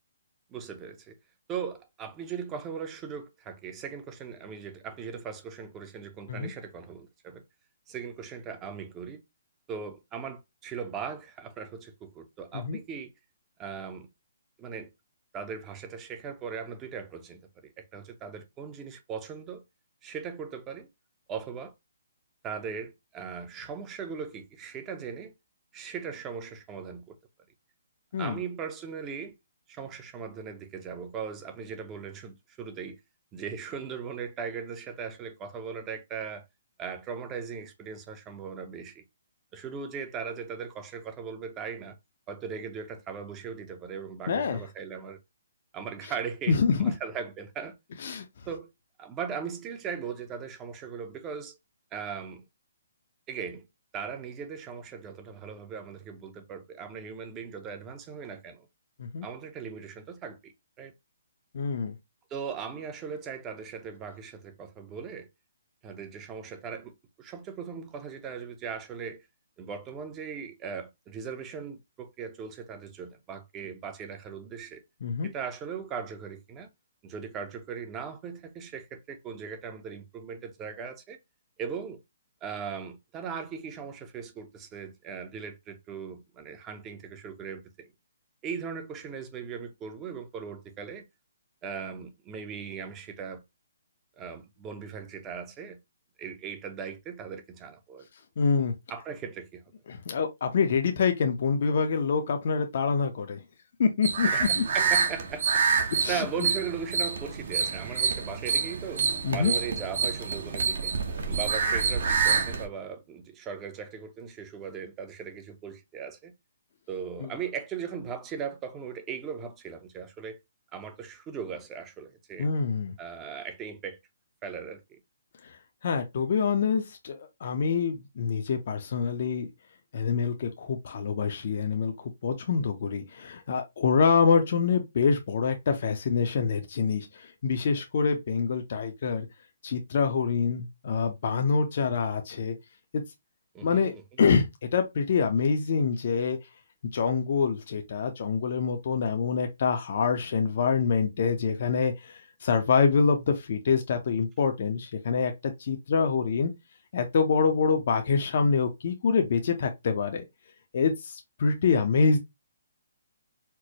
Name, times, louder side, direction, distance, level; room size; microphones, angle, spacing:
voice 1, 0.5-1.2 1.5-7.4 7.9-9.2 9.7-13.1 13.6-14.1 14.6-14.9 15.3-19.6 20.0-20.9 21.3-21.7 22.4-25.3 25.7-27.2 28.2-29.4 29.7-33.0 33.3-36.4 36.8-39.0 39.5-42.0 42.3-45.2 45.7-47.7 48.5-48.7 49.0-51.6 51.9-52.4 53.3-53.7 53.9-58.7 59.2-60.5 60.8-60.9 62.3-65.3 65.8-66.9 67.2-69.3 69.6-74.8 75.2-76.7 77.0-81.2 81.6-82.0 82.4-87.9 88.4-91.0 91.6-93.4 94.2-95.8 96.2-98.1 98.9-99.6 104.3-105.6 106.1-109.0 109.3-111.0 111.3-116.3 116.9-120.4 120.7-122.5 123.0-124.0 124.4-125.0 143.5-144.0, right 6 dB, 20° right, 0.6 m, -38 dB
voice 2, 44.3-44.6 46.5-46.9 48.0-48.2 59.0-59.3 61.5-61.9 75.0-75.3 98.4-98.7 99.9-103.4 103.8-104.6 106.0-106.3 109.2-109.5 122.4-122.9 125.4-125.6 125.8-129.5 129.9-139.3 139.6-142.6 142.9-143.0 143.6-143.9 144.2-144.5 144.7-146.4 146.9-156.5 156.9-160.2 160.7-162.2, left 5 dB, 55° left, 0.5 m, -26 dB
sound 1, 104.0-112.7, right 5 dB, 60° right, 0.8 m, -27 dB
4.4 x 2.0 x 2.8 m
hypercardioid pair, 150°, 0 cm